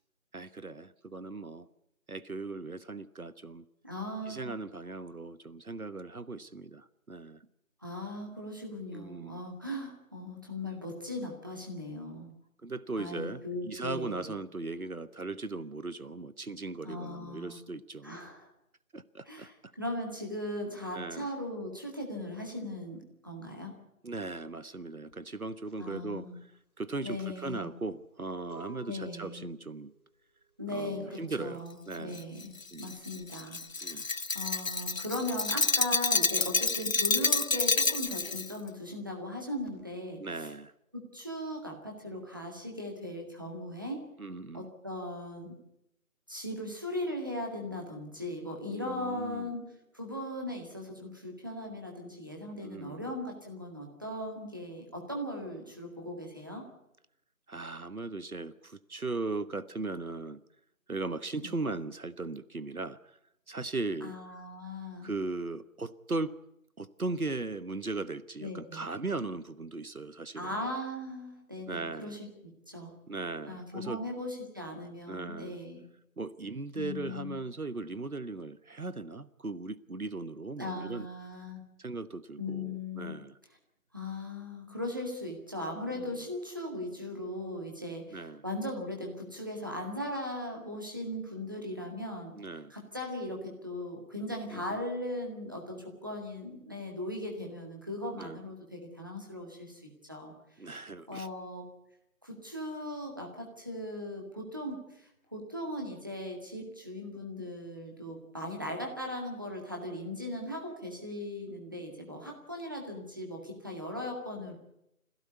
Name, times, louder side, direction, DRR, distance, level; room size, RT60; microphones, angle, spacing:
voice 1, 0.3-1.7 2.1-3.6 4.3-7.4 8.9-9.4 12.6-18.2 18.9-19.7 20.9-21.3 24.0-26.5 26.8-29.9 30.7-32.2 32.7-32.9 33.8-34.1 40.2-40.7 44.2-44.7 48.7-49.5 52.6-53.1 57.5-60.4 60.9-63.2 63.5-64.2 65.0-66.3 66.8-70.6 71.7-72.2 73.1-74.0 75.1-75.6 76.2-81.1 81.8-83.4 85.9-86.1 88.1-88.4 92.3-92.7 94.5-94.8 98.2-98.4 100.6-101.3, right 3 dB, 75° right, 15 dB, 1.2 m, -38 dB
voice 2, 3.8-4.5 7.8-12.3 13.0-14.3 16.8-17.6 18.0-18.5 19.3-19.5 19.8-23.7 25.8-26.4 27.0-27.7 28.9-29.4 30.6-32.5 32.8-40.5 40.9-44.0 44.5-45.5 46.3-49.7 49.9-56.6 61.4-61.6 64.0-65.1 68.4-68.9 70.4-72.3 72.7-72.9 73.5-75.8 76.7-77.4 80.6-81.6 82.4-83.2 83.9-92.3 92.7-100.6 101.1-101.6 102.2-114.6, left 1 dB, 15° right, 0 dB, 2.0 m, -38 dB
sound 1, 25.1-35.3 35.6-39.8, right 2 dB, 5° left, 2.2 m, -57 dB
Glass, 32.1-38.5, left 4 dB, 60° left, 0.9 m, -29 dB
26.0 x 16.5 x 8.3 m, 0.81 s
figure-of-eight pair, 170°, 44 cm